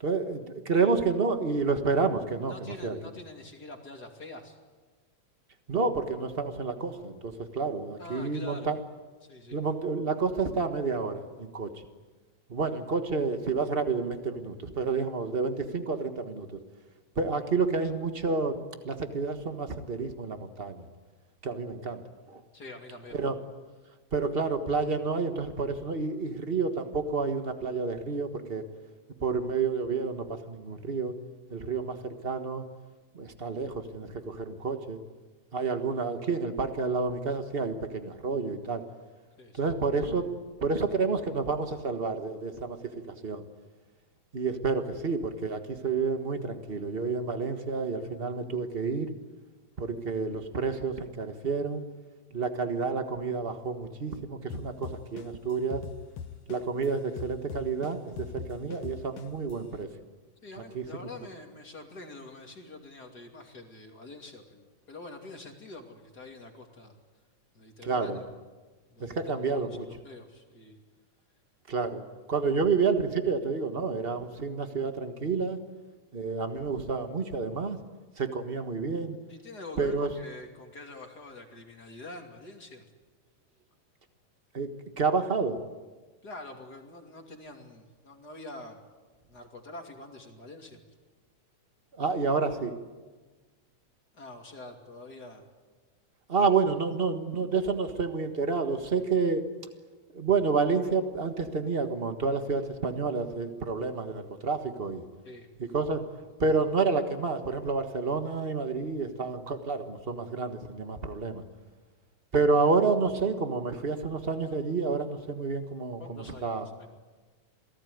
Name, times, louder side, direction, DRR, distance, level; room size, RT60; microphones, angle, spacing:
voice 1, 0.0-3.0 5.7-8.8 9.5-11.7 12.5-16.6 17.1-20.8 21.4-22.0 22.3-22.4 23.1-23.3 24.1-28.6 29.2-31.1 31.5-32.6 33.1-35.0 35.5-38.8 39.5-40.3 40.6-42.9 43.2-43.4 44.3-49.1 49.8-51.8 52.3-55.8 56.5-59.9 60.7-60.8 67.8-68.2 69.0-69.8 71.7-72.0 72.3-75.6 76.1-77.8 78.2-79.2 79.8-80.1 84.5-84.7 85.0-85.6 92.0-92.7 96.3-99.4 100.1-105.0 105.6-106.0 106.4-111.4 112.3-116.7, right 4 dB, 40° right, 8 dB, 0.8 m, -29 dB
voice 2, 0.7-1.0 2.5-4.6 8.0-8.7 9.2-9.6 22.5-23.2 39.4-39.7 60.4-67.0 67.5-68.2 68.9-69.2 69.5-70.8 79.3-82.8 86.2-88.8 89.3-90.8 94.1-95.4 105.2-105.5 116.0-116.9, left 2 dB, 35° left, 3 dB, 2.9 m, -46 dB
sound 1, 54.5-56.8 57.2-59.5, left 7 dB, 65° left, 2.1 m, -40 dB
27.5 x 18.0 x 9.4 m, 1.3 s
omnidirectional pair, 3.4 m